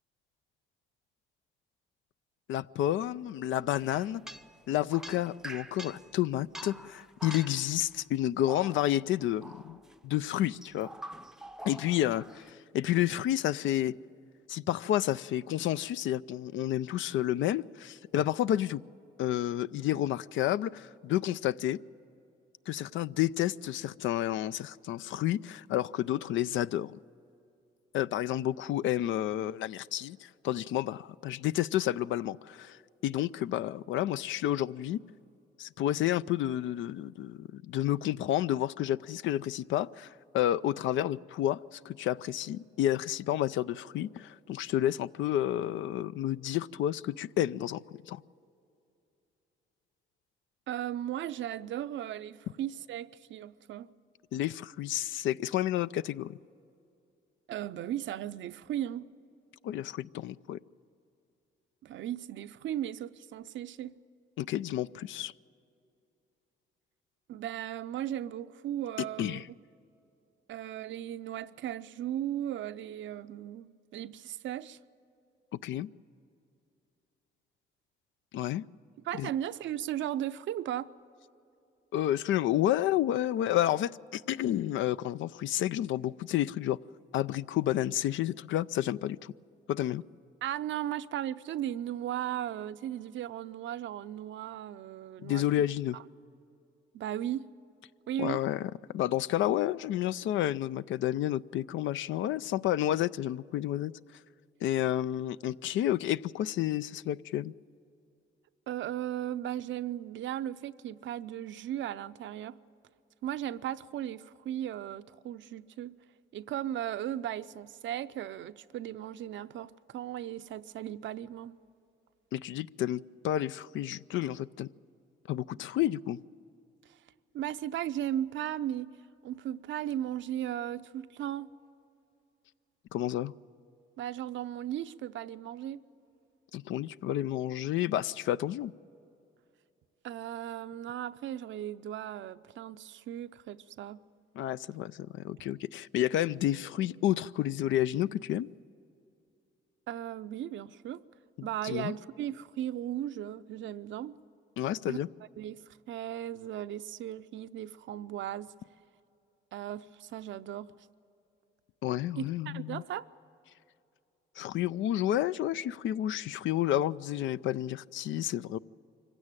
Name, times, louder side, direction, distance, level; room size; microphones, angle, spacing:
voice 1, 2.5-4.2 4.7-10.9 11.6-13.9 14.5-18.8 19.2-21.8 22.7-27.0 27.9-35.0 35.6-48.2 54.3-56.4 59.6-60.6 64.4-65.3 69.2-69.5 75.6-75.9 78.3-78.6 79.1-79.3 81.9-86.8 87.1-89.3 89.7-90.0 95.2-96.0 98.2-103.9 104.6-107.5 122.3-124.7 125.3-126.2 132.9-133.3 136.5-138.7 144.3-148.5 151.4-152.0 154.6-155.1 161.8-162.8 164.4-168.6, left 12 dB, 75° left, 0.4 m, -30 dB
sound 1, 3.8-6.2 6.5-8.0 8.4-9.1 9.4-9.9 10.5-12.5, right 1 dB, 5° right, 0.6 m, -46 dB
voice 2, 50.7-53.9 57.5-59.1 61.8-63.9 67.3-69.4 70.5-74.8 79.1-80.9 90.4-95.4 96.9-97.4 98.1-98.4 108.7-112.6 113.2-115.9 116.3-121.6 127.3-128.9 129.2-131.5 134.0-135.8 140.0-144.0 149.9-151.0 151.4-154.2 154.9-155.0 155.4-158.5 159.5-160.7 162.2-163.1, right 11 dB, 70° right, 0.6 m, -36 dB
24.5 x 16.0 x 8.9 m
cardioid pair, 90°, 20 cm